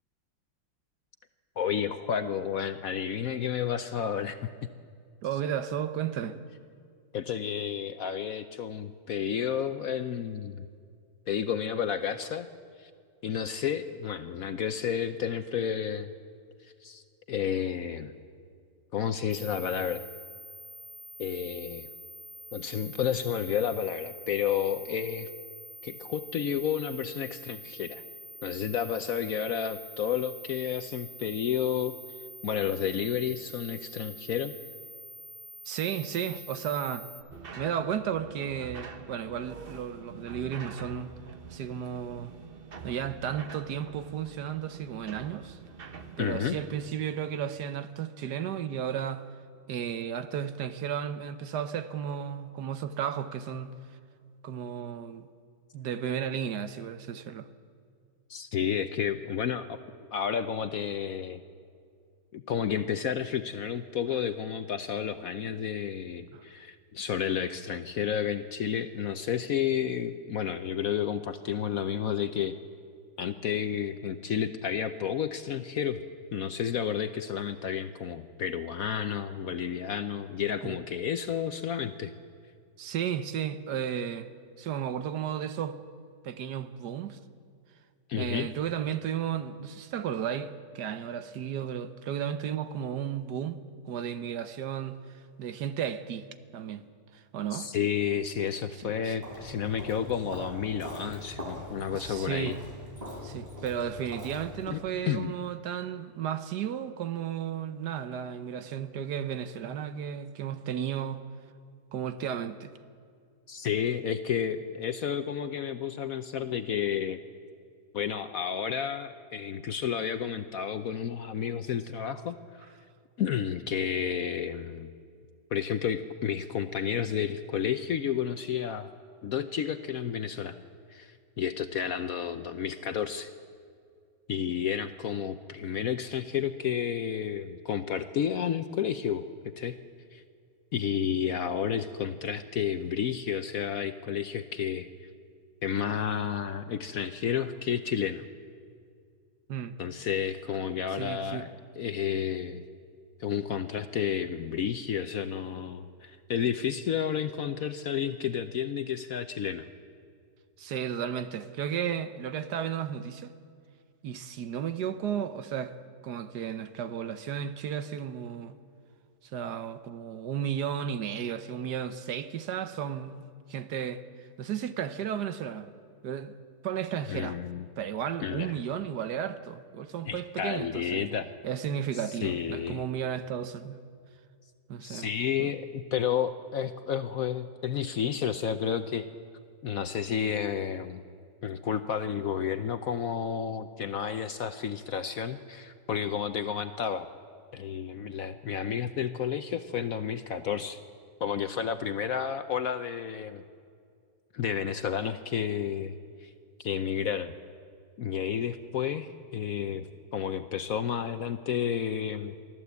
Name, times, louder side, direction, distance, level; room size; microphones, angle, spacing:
voice 1, 1.6-4.7 7.1-10.7 11.3-12.5 12.8-12.9 13.2-16.1 16.8-17.0 17.3-18.1 18.9-20.0 21.2-21.9 22.5-25.3 25.8-28.0 28.4-34.5 46.2-46.6 58.3-59.8 60.1-61.4 62.3-72.6 73.2-76.0 76.3-82.1 88.1-88.5 97.5-102.6 104.7-105.3 113.5-117.2 117.9-122.6 123.2-124.9 125.5-128.9 129.2-130.6 130.9-133.3 134.3-139.8 140.1-140.2 140.7-144.9 145.6-148.2 149.8-152.6 153.2-159.6 177.1-177.7 178.2-178.5 180.1-181.3 182.2-182.8 184.8-189.1 189.6-191.0 191.4-197.1 197.5-200.8 201.2-203.4 204.3-206.3 206.6-207.3 208.0-209.9 210.1-212.3, left 8 dB, 65° left, 0.9 m, -31 dB
voice 2, 5.2-6.4 35.6-37.1 37.6-41.1 41.5-42.3 42.8-45.6 46.2-49.2 49.7-53.7 54.4-55.3 55.7-57.5 66.3-66.5 80.6-80.8 82.8-84.3 84.6-85.8 86.2-87.2 88.2-93.6 93.8-96.3 96.5-96.8 97.1-97.7 99.0-99.1 101.9-102.6 103.2-111.2 111.9-112.7 149.5-149.8 150.9-151.5 160.6-163.3 164.0-165.7 166.0-168.6 169.2-174.0 174.4-175.7 176.0-176.4 176.6-177.4 177.8-181.1 181.4-183.8 184.7-185.1 185.4-185.5, right 9 dB, 70° right, 1.3 m, -34 dB
sound 1, 19.3-37.2, equal, 5° left, 6.7 m, -46 dB
sound 2, 37.3-46.9, right 6 dB, 40° right, 0.9 m, -46 dB
Walk footsteps, 99.2-104.8, equal, 20° right, 3.4 m, -42 dB
23.5 x 14.5 x 8.2 m
omnidirectional pair, 2.0 m